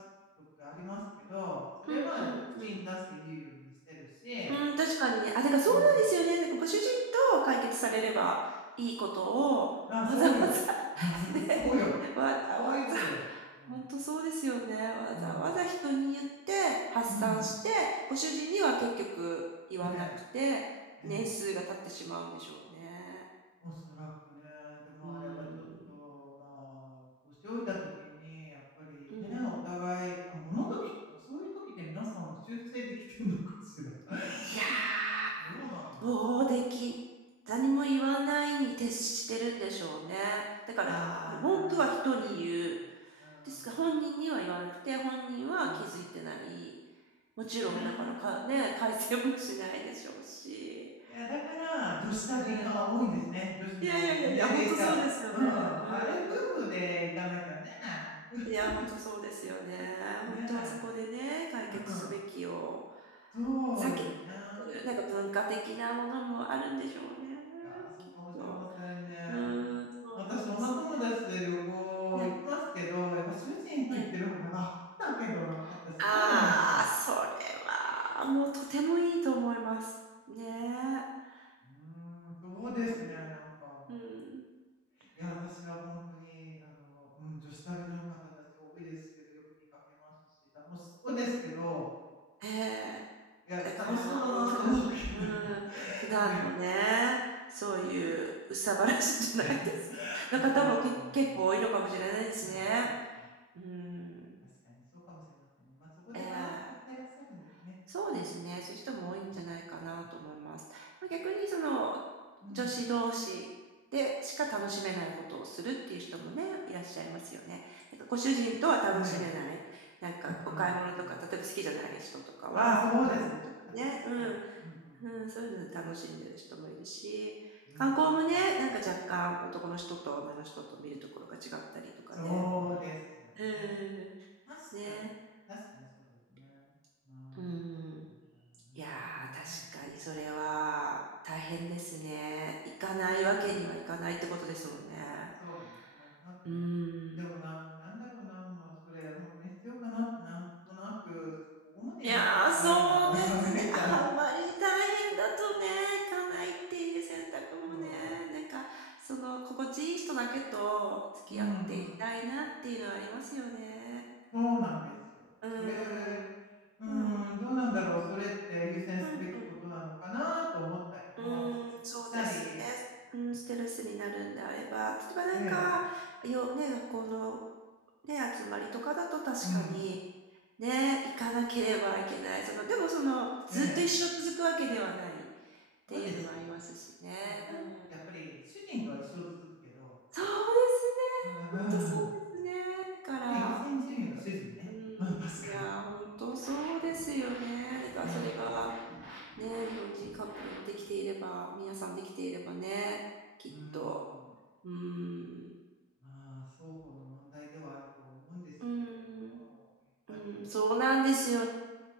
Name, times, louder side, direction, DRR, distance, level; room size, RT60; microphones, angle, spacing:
voice 1, 0.6-4.5 5.7-5.9 9.9-10.5 11.0-11.3 11.6-11.9 12.5-13.2 13.6-13.8 15.1-15.5 17.1-17.4 19.8-20.1 21.0-21.2 23.6-30.8 31.0-31.4 31.8-32.9 33.2-33.3 33.6-34.8 35.4-36.0 40.8-41.8 42.2-42.3 43.2-43.8 45.6-45.7 47.6-48.8 51.1-54.9 55.3-58.7 59.8-59.9 60.2-60.9 61.7-62.1 63.3-64.6 67.6-69.4 70.1-74.7 75.0-76.8 81.6-84.0 85.1-88.0 88.5-89.0 89.3-89.4 90.0-90.1 90.6-91.9 93.5-96.4 97.9-98.1 99.4-99.5 99.9-101.0 102.4-102.6 104.6-104.8 105.1-105.4 105.8-106.5 106.9-107.7 108.1-108.2 112.4-112.7 118.9-119.2 120.2-120.7 122.5-123.4 123.8-124.3 124.6-124.9 127.7-127.9 132.1-133.7 134.5-135.0 135.5-135.8 136.3-136.7 137.1-137.5 138.7-139.6 145.4-146.6 147.1-151.3 151.7-152.2 152.5-153.9 157.7-158.2 161.3-161.9 164.3-165.2 165.6-166.2 166.8-171.5 172.1-172.7 175.3-175.7 179.4-179.7 183.5-183.8 185.9-186.1 187.4-189.4 189.6-189.9 191.2-192.0 193.3-194.7 194.9-195.7 198.0-198.5 203.5-204.1 206.0-208.5 208.8-209.0 209.3-209.6 210.1-210.4, left 1 dB, 65° left, -15 dB, 1.4 m, -37 dB
voice 2, 1.9-2.8 4.5-9.7 10.1-10.6 10.9-19.4 19.7-20.1 20.3-20.6 21.0-23.2 25.0-25.8 29.1-29.4 34.2-35.5 36.0-36.9 37.5-41.0 41.2-42.8 43.0-46.7 47.4-51.2 52.4-52.8 53.8-56.5 58.5-63.3 63.8-63.9 64.5-67.9 68.3-69.0 69.3-70.4 72.1-72.3 73.9-74.0 76.0-79.9 80.3-81.5 83.9-84.4 92.4-93.0 93.8-94.8 95.1-99.7 100.1-102.9 103.6-104.4 106.1-106.7 107.9-112.0 112.5-113.5 113.9-117.8 118.1-123.4 123.7-124.6 125.0-130.5 130.8-131.0 131.4-132.4 133.4-134.1 134.7-135.1 137.3-138.1 138.8-142.5 142.8-146.1 146.4-147.3 152.0-161.0 161.3-164.1 165.4-166.3 166.9-167.2 169.0-169.5 171.2-172.8 173.1-177.4 178.0-180.0 180.6-185.6 185.9-187.9 190.1-192.0 192.3-193.6 194.7-203.0 203.7-204.0 204.6-205.6 208.6-209.4 210.1-211.5, right 4 dB, 70° right, 1 dB, 0.3 m, -33 dB
sound 1, 196.1-201.0, equal, 40° right, 1.1 m, -48 dB
3.5 x 2.8 x 2.9 m, 1.2 s
head